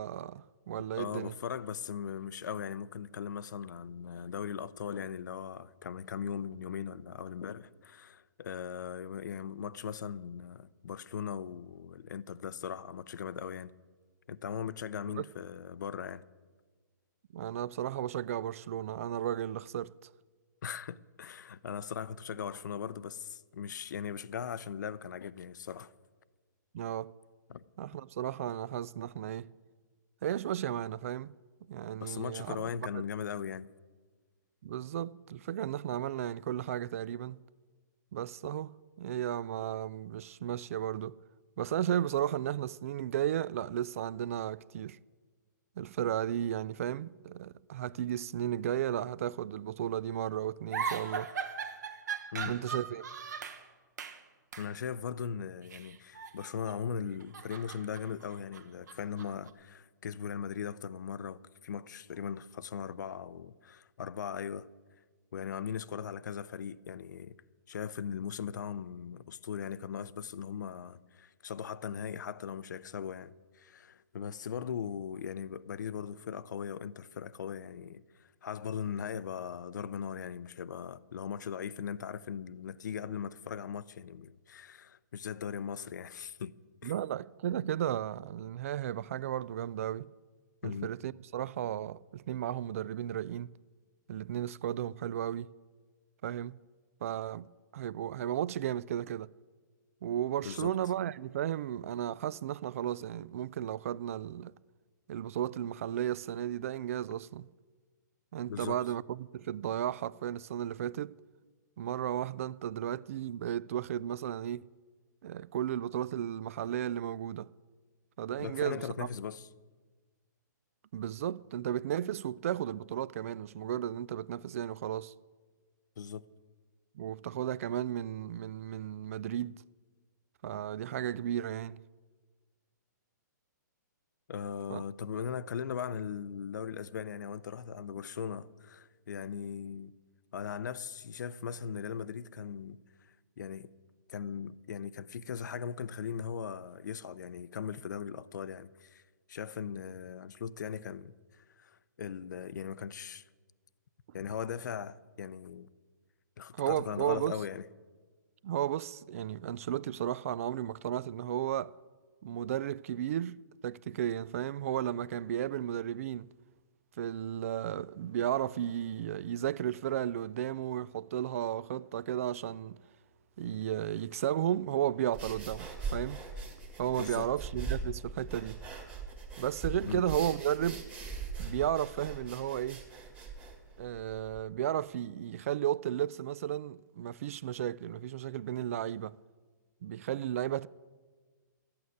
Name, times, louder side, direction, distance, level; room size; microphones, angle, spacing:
voice 1, 0.0-1.3 15.2-15.3 17.3-19.9 26.7-27.1 27.8-29.5 30.2-31.3 31.7-33.0 34.6-37.4 38.1-41.1 41.6-45.0 45.8-51.3 52.4-53.1 86.8-90.1 90.6-93.5 94.1-95.5 96.2-96.6 97.0-97.5 97.7-99.3 100.0-104.5 105.1-107.5 108.3-111.1 111.8-114.7 115.2-117.5 118.2-119.1 120.9-125.1 126.9-129.5 130.4-131.8 134.7-134.8 156.6-157.4 158.4-161.8 162.2-163.4 163.6-166.3 167.0-172.8 173.4-176.2 176.8-178.6 179.4-180.8 181.4-182.8 183.8-189.2 189.8-190.7, right 11 dB, 45° right, 0.3 m, -34 dB
voice 2, 1.0-13.7 14.3-16.2 20.6-25.9 27.5-27.6 32.0-33.7 52.3-52.5 54.6-64.7 65.3-67.3 67.7-86.5 86.8-86.9 90.6-90.9 100.4-100.7 108.5-108.8 118.4-119.5 126.0-126.2 134.3-139.9 140.3-143.7 144.1-149.0 149.3-153.2 154.1-155.7 156.4-157.7 177.0-177.3 179.8-180.0, left 7 dB, 70° left, 0.6 m, -39 dB
sound 1, 50.7-53.6 54.0-54.2 54.5-54.7 55.6-56.8 57.1-59.5, right 6 dB, 65° right, 1.4 m, -39 dB
sound 2, 175.1-184.4, right 4 dB, 15° right, 1.8 m, -41 dB
13.0 x 8.7 x 9.3 m
hypercardioid pair, 160°, 10 cm